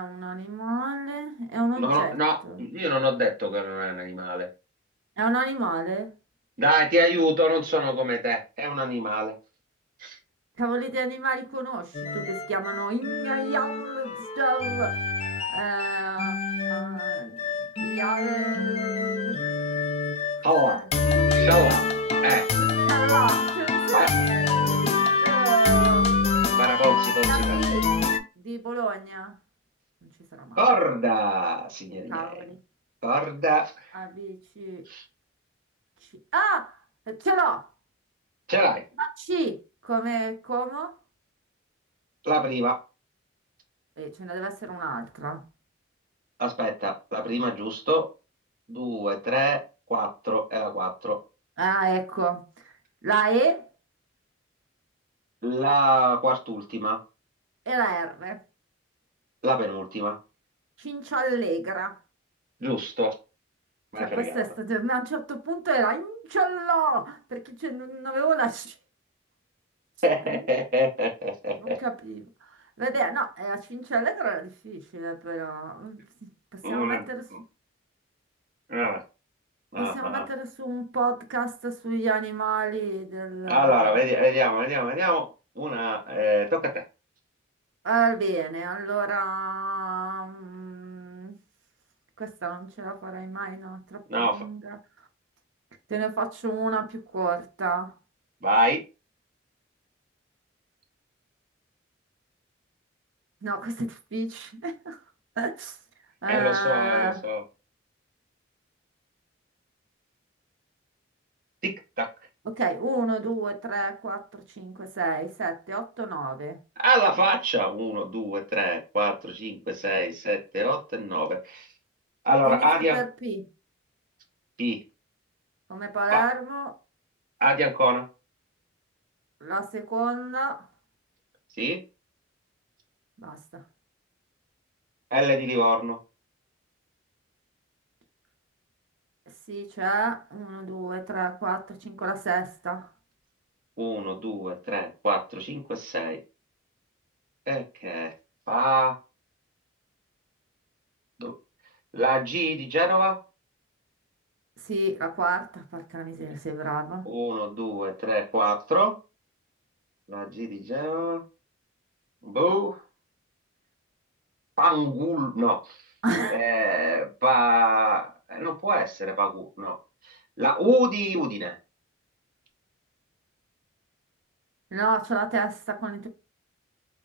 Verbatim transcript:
un animale, è un No, no, no, oggetto. io non ho detto che non è un animale. È un animale? Dai, ti aiuto, non sono come te, è un animale. Cavoli di animali conosci tu che si chiamano Ingaiaul Stav, eh, Iare- Oh, inshallah, eh, Scialla, eh, Paraponzi, ponzi, ponzi. Di Bologna? Non ci sarà mai. Corda, signori miei. Cavoli. Corda. A, B, C, C. Ah! Ce l'ho! Ce l'hai? La C, come como? La prima. E ce ne deve essere un'altra. Aspetta, la prima giusto. Due, tre, quattro e la quattro. Ah, ecco. La E La quart'ultima. e la R. La penultima. Cinciallegra. Giusto. Me ne Cioè, questa è fregavo. stata, a un certo punto era Inciallò, perché c'è- non non avevo la C. Non capivo. Vedete, no, eh, la Cinciallegra era difficile, però. Possiamo Una- mettere su, Ah, possiamo ah, ah. mettere su un podcast sugli animali del... Allora, vedi- vediamo, vediamo, vediamo. Una, eh, tocca a te. Ah, bene, allora... mm, questa non ce la farai mai, no? Troppo No, fa- lunga. Te ne faccio una più corta. vai. No, questa è difficile. Eh, lo so, eh, lo Eh, so. Tic tac. ok, uno, due, tre, quattro, cinque, sei, sette, otto, nove. Alla faccia. uno, due, tre, quattro, cinque, sei, sette, otto e nove. Allora, Inizia Adi, per P, P. come Ah, Palermo. Adi Ancona. La seconda, Sì. basta. L di Livorno. Sì, c'è uno, due, tre, quattro, cinque, la sesta. uno, due, tre, quattro, cinque, sei. E che fa? Do- La G di Genova. Sì, la quarta, porca la miseria, sei brava. uno, due, tre, quattro. La G di Genova. Boh. Pangul, no. Eh, pa... eh, non può essere Pagu, no. La U di Udine. No, c'ho la testa con i tu-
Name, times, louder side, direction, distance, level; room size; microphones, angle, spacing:
voice 1, 0.0-2.2 2.4-2.6 5.2-6.1 10.6-14.9 15.5-16.3 16.7-17.4 17.8-19.4 20.6-20.9 22.6-24.1 24.6-26.3 27.2-27.9 28.4-29.4 30.0-30.6 32.1-32.6 33.9-34.8 36.3-36.8 37.1-37.7 39.0-40.9 44.0-45.4 51.6-52.4 53.0-53.7 57.7-58.4 60.8-62.0 64.0-68.7 70.2-70.4 71.6-72.3 72.8-76.0 76.5-77.2 79.8-84.0 87.8-91.4 92.2-94.8 95.9-97.9 103.4-105.0 105.4-105.7 106.2-107.2 112.4-116.6 122.4-123.4 125.7-126.7 129.4-130.6 133.2-133.4 139.5-142.9 154.7-157.1 166.0-166.4 174.7-176.1, right 3 dB, 80° right, 0.7 m, -28 dB
voice 2, 1.8-4.5 6.6-9.3 10.0-10.1 20.4-20.8 21.3-21.8 22.2-22.5 23.9-24.1 26.6-27.6 30.6-32.2 33.0-33.7 34.9-35.0 38.5-38.8 42.2-42.8 46.4-48.0 48.7-49.6 49.9-51.2 55.4-57.0 59.4-60.2 62.6-63.1 63.9-64.4 70.0-71.8 76.6-77.0 78.7-79.0 79.7-80.2 83.5-85.3 85.6-86.8 94.1-94.4 98.4-98.8 106.3-107.4 111.6-112.1 116.8-121.6 122.2-123.0 124.6-124.8 126.1-126.2 127.4-128.0 131.6-131.8 135.1-136.0 143.8-146.2 147.5-148.1 148.5-149.0 151.2-151.3 151.9-153.2 157.1-158.9 160.1-161.2 162.2-162.8 164.6-165.6 166.3-169.8 170.4-171.6, right 1 dB, 45° right, 0.8 m, -24 dB
sound 1, 11.9-28.2, left 4 dB, 30° left, 0.3 m, -25 dB
3.8 x 2.2 x 3.8 m
head